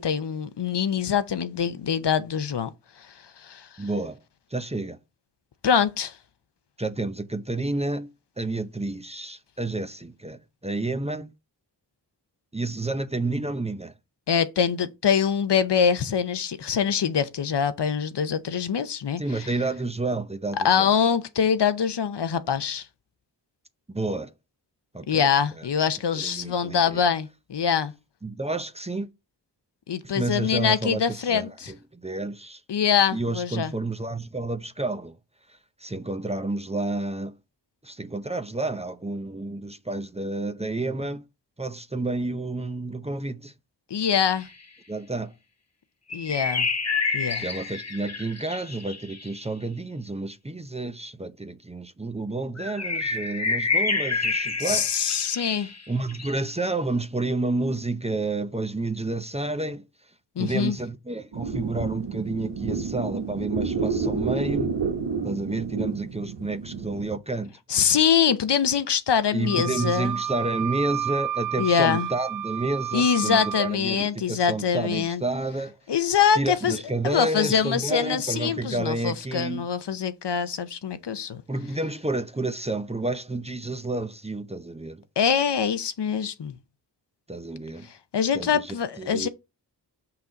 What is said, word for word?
Tem um menino exatamente da, da idade do João. Boa, já chega. Pronto. Já temos a Catarina, a Beatriz, a Jéssica, a Emma e a Susana. Tem menino ou menina? É, tem, de- tem um bebê recém-nascido, recém-nascido, deve ter já apenas uns dois ou três meses, né? Sim, mas da idade do João, da idade do Há João. um que tem a idade do João, é rapaz. Boa. Ok. Yeah, É, eu acho que eles se vão dar bem. Yeah. Então acho que sim. E depois a Começa já menina a aqui falar da com a Susana frente. assim que puderes. Yeah, E hoje, vou quando já. formos lá à escola buscá-lo, se encontrarmos lá, se encontrares lá algum dos pais da, da Emma, fazes também o, o convite. Yeah, Já está. yeah, Que yeah. é uma festinha aqui em casa, vai ter aqui uns salgadinhos, umas pizzas, vai ter aqui uns bl- blondanos, eh, umas gomas, uns chocolates, Sim. uma decoração, vamos pôr aí uma música para os miúdos dançarem. Podemos Uhum. até configurar um bocadinho aqui a sala para haver mais espaço ao meio. Estás a ver? Tiramos aqueles bonecos que estão ali ao canto Sim, podemos encostar a e podemos mesa. encostar a mesa, até puxar Yeah. metade da mesa. Podemos botar a mesa e Exatamente, fica só metade exatamente. encostada. Exato, é Tiramos as faz... eu vou cadeiras fazer uma também, cena para não simples, não ficarem vou ficar, não aqui. vou fazer cá, sabes como é que eu sou. Porque podemos pôr a decoração por baixo do Jesus Loves You, estás a ver? É, é isso mesmo. Estás a ver? A gente Portanto, vai, a prova- a gente gente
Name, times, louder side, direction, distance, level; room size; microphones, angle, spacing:
voice 1, 0.0-2.7 3.4-3.7 5.6-6.1 14.3-19.5 20.6-22.8 25.1-27.9 29.9-31.7 32.7-33.7 43.9-44.5 46.1-46.7 47.1-47.4 54.6-55.7 60.4-60.8 67.7-70.2 71.6-72.1 72.9-75.2 75.9-76.8 77.0-81.4 85.2-86.5 88.1-89.3, left 7 dB, 75° left, 0.8 m, -24 dB
voice 2, 3.8-4.2 4.5-5.0 6.8-8.1 8.4-11.3 12.5-13.9 19.2-20.9 23.9-24.3 24.9-25.3 26.1-27.0 28.2-29.1 30.0-32.6 33.1-35.2 35.5-37.3 37.8-41.2 41.6-43.5 44.9-45.3 47.4-55.5 55.9-59.8 60.4-64.7 65.2-67.6 69.3-75.8 76.3-79.7 81.5-85.0 87.3-87.9 88.3-89.3, right 2 dB, 15° right, 0.6 m, -30 dB
sound 1, 44.3-44.4 46.1-49.4 52.6-56.4, left 4 dB, 40° left, 1.2 m, -28 dB
sound 2, 61.3-67.2, right 5 dB, 75° right, 1.0 m, -30 dB
Wind instrument woodwind instrument, 69.5-73.7, right 10 dB, 50° right, 0.7 m, -31 dB
6.2 x 5.9 x 3.9 m
wide cardioid pair, 70°, 42 cm